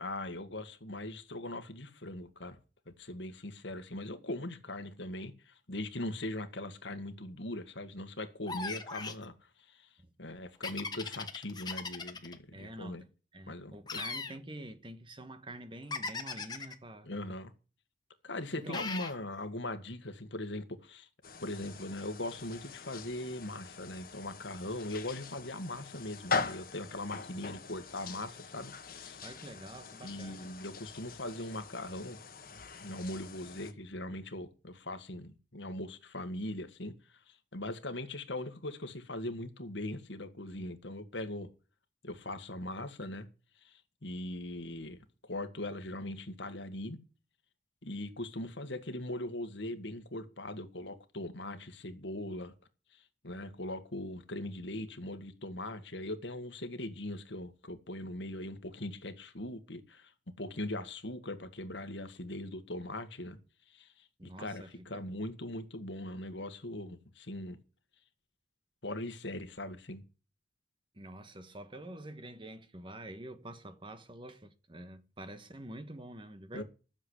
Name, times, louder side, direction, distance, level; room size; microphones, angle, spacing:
voice 1, 0.0-2.6 2.9-9.3 9.7-9.9 10.2-13.0 13.5-14.0 17.0-17.5 18.2-21.1 21.4-29.2 30.0-32.2 32.8-41.5 42.0-43.3 43.6-47.0 47.8-52.5 52.9-63.4 63.7-67.6 68.8-70.0 76.5-76.6, left 1 dB, 70° left, 1.8 m, -40 dB
sound 1, 8.5-9.2 10.6-12.3 13.9-14.4 15.9-16.7 18.7-19.2, left 4 dB, 20° left, 1.3 m, -38 dB
voice 2, 12.5-13.1 13.3-17.1 18.6-18.9 29.2-30.5 64.2-65.0 70.9-76.6, right 1 dB, 25° right, 1.3 m, -47 dB
sound 2, 21.2-33.7, left 4 dB, 50° left, 1.5 m, -42 dB
13.0 x 7.4 x 8.3 m
head